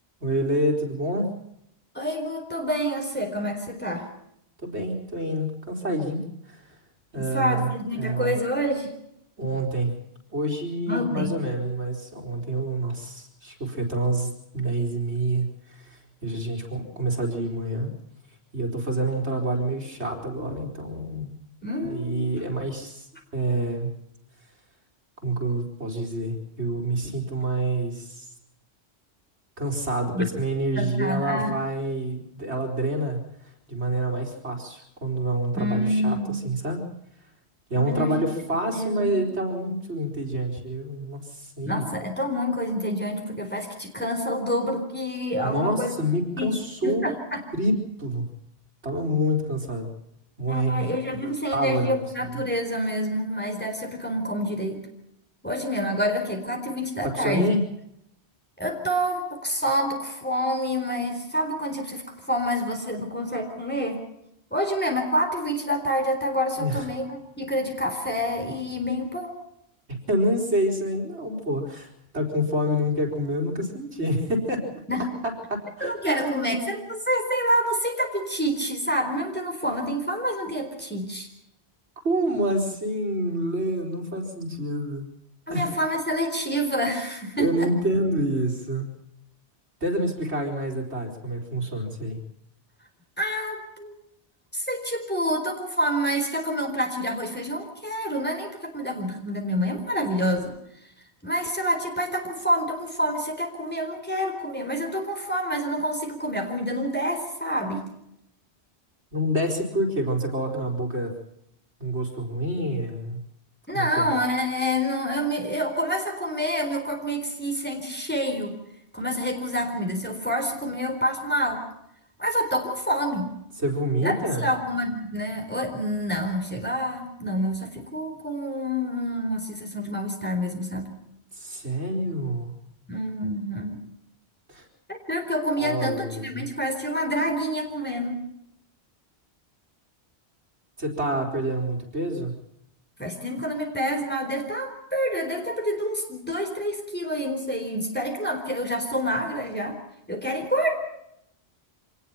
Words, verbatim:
Oi, Lê, tudo bom? Oi, Gu, tô bem, eu sei, como é que você tá? Tô bem, tô indo, cansadinho. Cansado? Fez Ah, muita é, coisa hoje? ontem, hoje mais ou Ontem. menos, mas ontem eu, nossa, acho que eu fui até umas dez e meia, e a gente com- começar de manhã, e eu tô fazendo um trabalho meio chato agora, então, Hum? aí é mais, é, como que eu posso dizer? Eu me sinto mais cansado, parece que minha energia ela Cansada? vai, ela drena de maneira mais fácil quando é um trabalho chato, assim, Hum. sabe? E é um trabalho Imagina fácil, mas ele tá mesmo. muito entediante. Eu, nossa, Nossa, e, é tão ruim coisa entediante, porque parece que te cansa o dobro que alguma coisa nossa, me que... cansou o triplo. Tava muito cansado, É, eu morrendo. já vivo sem Tava, né? energia por natureza mesmo, mas deve ser porque eu não como direito. Hoje mesmo, agora é o quê? quatro e vinte Tá da com soninho? tarde. Eu tô um pouco só, tô com fome, mas sabe quando tipo, você fica com fome, mas você não consegue comer? Hoje mesmo, é quatro e vinte da tarde, até agora só tomei uma xícara de café e meio pão. Eu não sei isso aí, não, pô. Tá com fome e não quer comer, eu nunca senti. Eu não quero comer, que você, você, sei lá, não sinto apetite, sabe? Mesmo tendo fome, eu tenho fome, mas não tenho apetite. Como assim, Lê? Não faz sentido. A minha fome é seletiva. Eu não entendo isso. Tenta me explicar em mais detalhes como é que funciona isso aí. Você, tipo, tô com fome, mas quer comer um pratinho de arroz e feijão? Não quero, não é nem porque a comida é ruim, porque a comida da minha mãe é maravilhosa. Mas, sei lá, tipo, aí tá com fome, tô com fome, você quer comer? Eu não quero comer, mas eu tô com fome, mas eu não consigo comer. A comida não desce, sabe? Não desce por quê? Quando você coloca na boca um gosto ruim? é- Como é que Não, é? é, não, eu, me- eu começo a comer, o meu corpo meio que se sente cheio, começa a recusar a comida. Se eu forço comer, eu passo mal. Mas eu tô com fome. Você Deve ser vomita? alguma, né? Ou- Não, não chega. a- Não, eu só fico com uma sensação de mal-estar mesmo, sabe? Sério? Uhum. É porque eu comia tanto Olha, antigamente, parecia uma draguinha comendo. você tá perdendo muito peso? Faz tempo que eu não me peso, mas deve estar perdendo, deve ter perdido uns dois três quilos aí, não sei. Espero que não, porque eu já sou magra já. Eu quero engordar.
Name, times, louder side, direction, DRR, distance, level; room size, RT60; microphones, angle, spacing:
voice 1, 0.2-1.3 4.6-6.7 7.1-8.4 9.4-10.0 10.3-17.9 18.5-21.3 21.8-23.1 23.3-23.9 25.2-28.2 29.6-33.2 33.7-36.8 37.7-41.8 45.4-47.1 47.5-48.3 48.8-49.9 50.4-50.9 51.2-52.4 57.0-57.6 66.6-66.9 70.1-71.9 72.1-74.6 75.2-76.8 82.0-85.1 85.5-85.8 87.4-88.9 89.8-92.2 109.1-111.1 111.8-113.2 113.7-114.1 123.6-124.5 131.3-132.5 134.5-134.6 135.6-136.4 140.8-142.4, right 1 dB, 80° right, 1 dB, 4.4 m, -27 dB
voice 2, 1.9-4.1 7.2-8.9 10.9-11.4 21.6-22.3 30.1-30.3 30.8-31.5 35.6-36.5 37.7-38.2 38.7-39.3 41.6-45.9 46.4-46.5 46.8-47.4 50.5-54.8 55.4-57.5 58.6-64.0 64.5-69.3 74.9-75.1 75.8-81.3 85.5-87.7 93.2-94.0 94.5-100.6 101.2-107.8 113.7-118.5 118.9-121.6 122.2-123.3 124.0-130.9 132.9-133.8 134.9-138.2 143.0-149.8 150.1-150.7, equal, 10° left, 2 dB, 4.2 m, -27 dB
25.5 x 19.0 x 5.7 m, 0.78 s
omnidirectional pair, 1.1 m